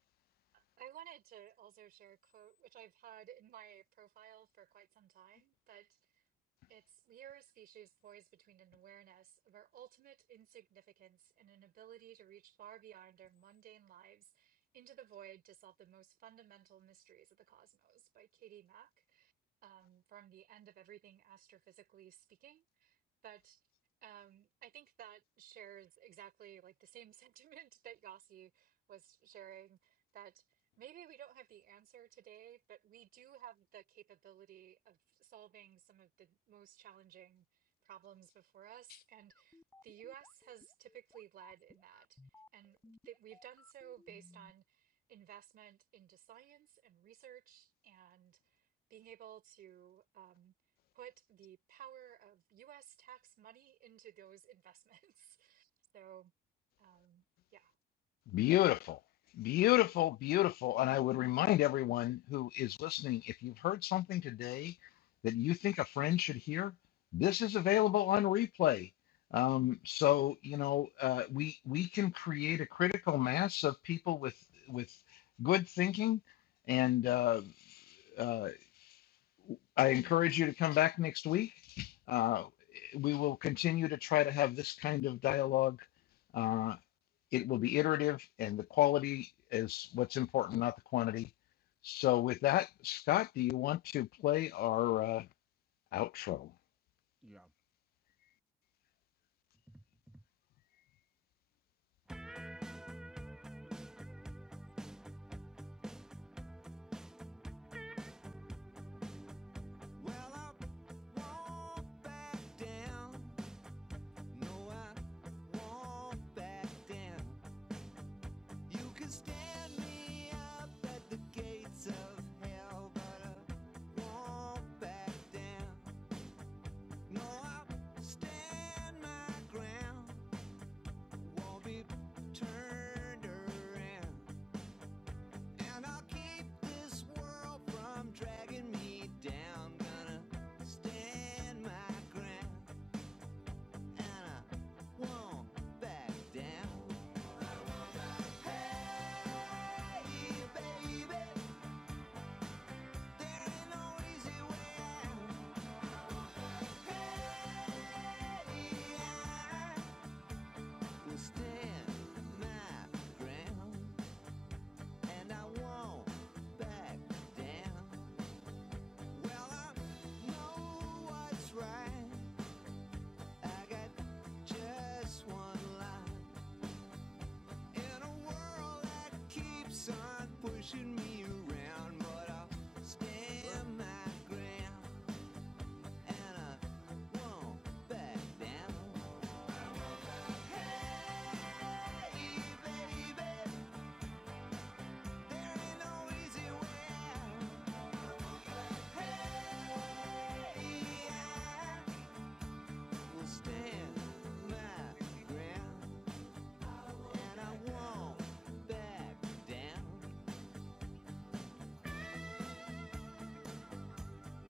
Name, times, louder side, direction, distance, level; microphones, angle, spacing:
voice 1, 0.5-6.0 6.7-19.3 19.6-23.0 23.2-23.6 24.0-30.4 30.8-37.5 37.8-42.2 42.5-48.4 48.9-50.5 50.9-56.3 56.8-57.2 57.5-57.7, right 11 dB, 60° right, 3.9 m, -56 dB
sound 1, 39.3-44.5, left 2 dB, 15° left, 5.9 m, -61 dB
voice 2, 58.3-59.0 59.3-64.7 65.2-66.7 67.1-68.9 69.3-74.3 74.7-74.9 75.4-76.2 76.7-78.6 79.5-85.8 86.3-86.8 87.3-91.3 91.8-95.3 95.9-96.5, left 15 dB, 65° left, 0.4 m, -32 dB
voice 3, 102.1-214.4, right 1 dB, 5° right, 0.9 m, -46 dB
cardioid pair, 110°, 17 cm